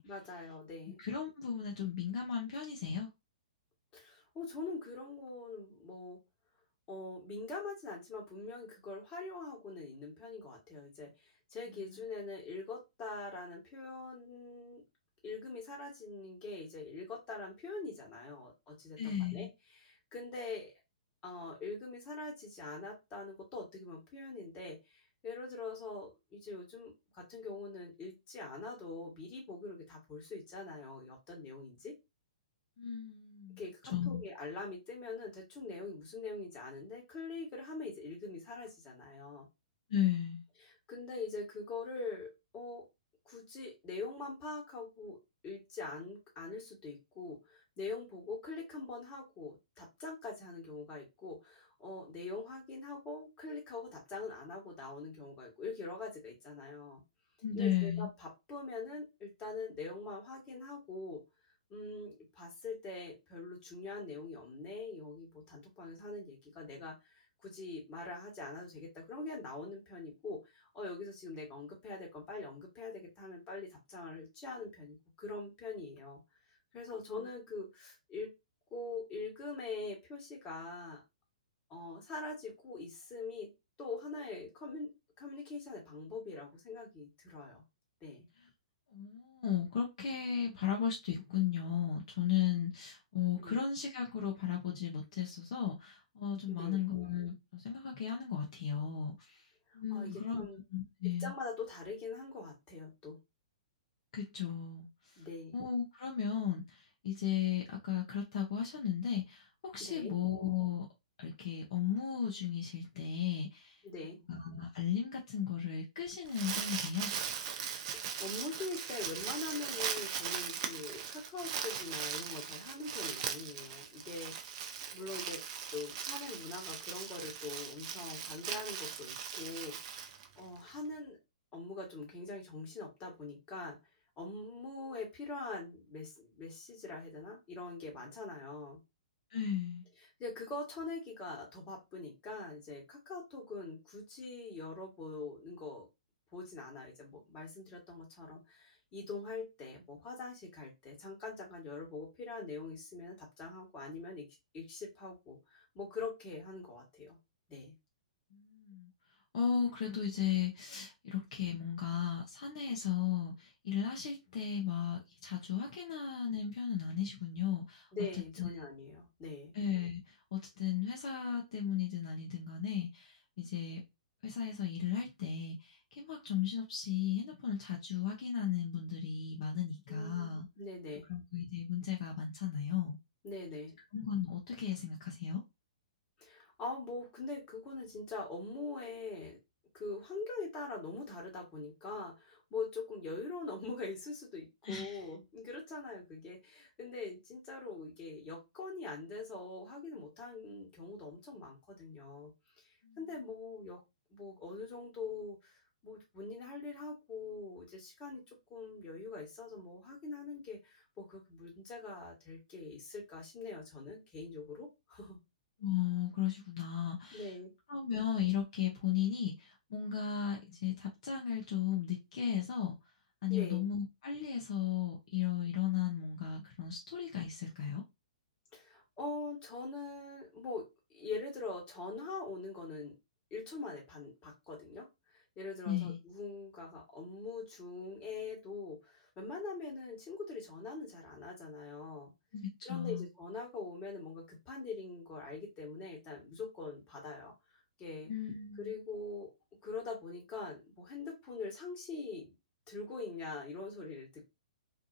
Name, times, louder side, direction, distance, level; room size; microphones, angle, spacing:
voice 1, 0.0-1.0 3.9-6.2 6.9-14.8 15.2-19.5 19.7-20.7 21.2-31.9 33.6-39.5 40.9-42.9 43.2-57.0 57.5-61.2 61.7-76.2 76.7-78.3 78.7-81.0 81.7-83.5 83.8-87.6 88.0-88.3 93.4-93.6 96.5-96.8 99.7-100.6 101.2-103.2 105.2-105.6 109.8-110.1 113.8-114.2 117.9-125.4 125.7-131.2 131.5-133.8 134.2-138.8 140.2-145.9 146.3-154.3 154.5-157.2 157.5-157.7 167.9-169.5 179.9-181.1 183.2-183.8 186.2-189.4 189.7-202.3 203.0-203.8 204.1-205.5 205.8-208.2 208.5-215.2 217.1-217.5 223.3-223.6 228.5-230.7 230.9-232.9 233.3-234.9 235.1-242.1 242.6-248.1 248.6-249.3 249.6-252.3 252.7-254.2, left 3 dB, 25° left, 1.5 m, -43 dB
voice 2, 0.9-3.1 19.0-19.5 32.8-33.6 33.9-34.2 39.9-40.4 57.4-58.1 88.9-99.5 99.7-101.3 104.1-105.2 105.5-110.9 111.2-117.1 139.3-139.8 158.3-158.9 159.3-167.9 168.4-168.5 169.5-173.8 174.2-180.5 181.1-183.0 183.9-185.4 194.6-195.0 202.8-203.0 215.6-217.3 217.7-222.7 223.2-227.8 235.7-236.0 242.3-243.1 248.1-248.7, left 9 dB, 55° left, 0.7 m, -35 dB
Crumpling crinkling, 116.1-130.7, right 8 dB, 45° right, 0.4 m, -40 dB
2.7 x 2.4 x 2.6 m
hypercardioid pair, 120°, 4 cm